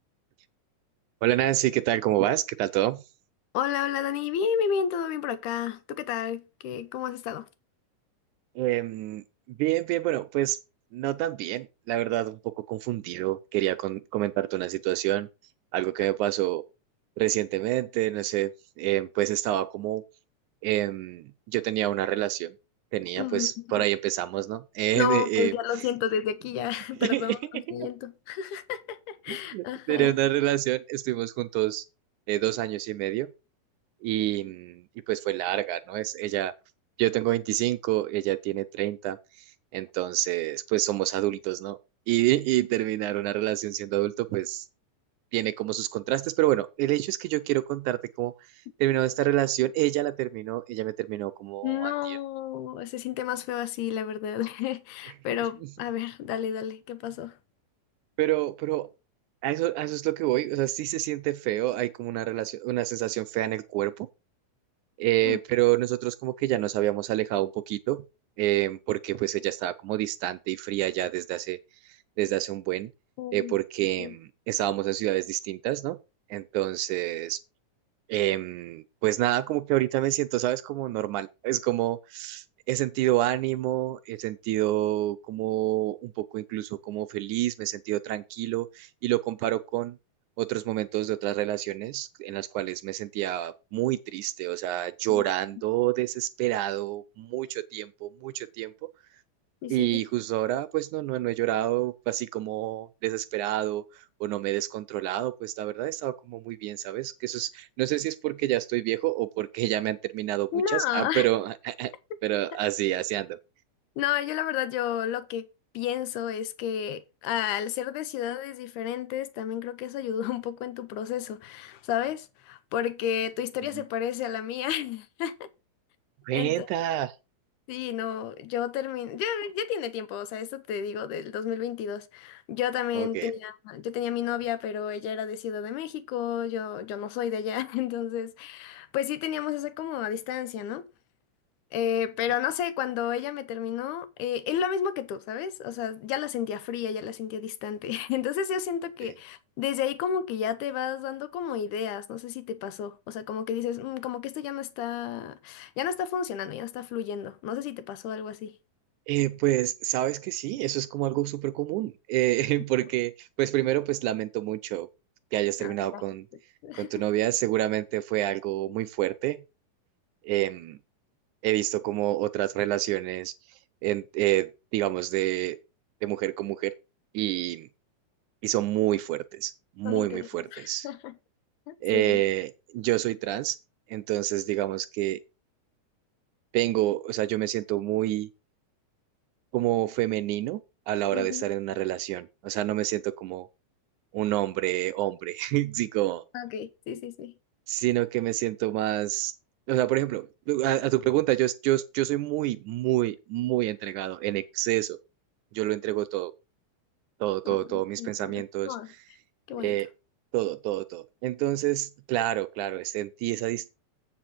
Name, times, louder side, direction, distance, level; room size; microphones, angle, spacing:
voice 1, 1.2-3.0 8.6-10.6 10.9-15.3 15.7-16.6 17.2-18.5 18.8-20.0 20.6-22.6 22.9-25.5 27.0-27.9 29.3-31.9 32.3-33.3 34.0-36.5 37.0-39.2 39.7-41.8 42.1-44.7 45.3-48.3 48.8-52.2 55.6-55.7 58.2-58.9 59.4-64.1 65.0-68.1 68.4-71.6 72.2-72.9 73.3-76.0 76.3-77.4 78.1-90.0 90.4-98.7 99.7-103.8 104.2-111.9 112.2-113.4 123.7-123.8 126.3-127.1 132.9-133.3 159.1-164.9 165.3-166.3 166.8-169.4 170.2-170.8 171.4-173.3 173.8-175.6 176.0-176.7 177.1-177.7 178.4-180.9 181.8-183.6 183.9-185.2 186.5-188.3 189.5-190.6 190.9-193.5 194.1-196.2 197.7-199.3 199.7-205.0 205.5-206.3 207.2-208.8 209.6-209.9 210.3-213.7, right 16 dB, 80° right, 2.0 m, -28 dB
voice 2, 3.5-7.5 23.2-23.9 25.0-30.1 51.6-57.4 65.2-65.4 73.2-73.6 74.0-74.2 95.1-95.2 99.6-99.9 110.5-111.3 114.0-115.5 115.7-125.5 126.3-126.7 127.7-140.9 141.7-158.6 165.6-166.0 166.6-166.9 179.8-181.2 181.7-182.2 191.1-191.5 196.3-197.3 207.5-208.9 209.5-209.8, left 9 dB, 75° left, 2.2 m, -31 dB
8.3 x 5.1 x 6.0 m
omnidirectional pair, 3.7 m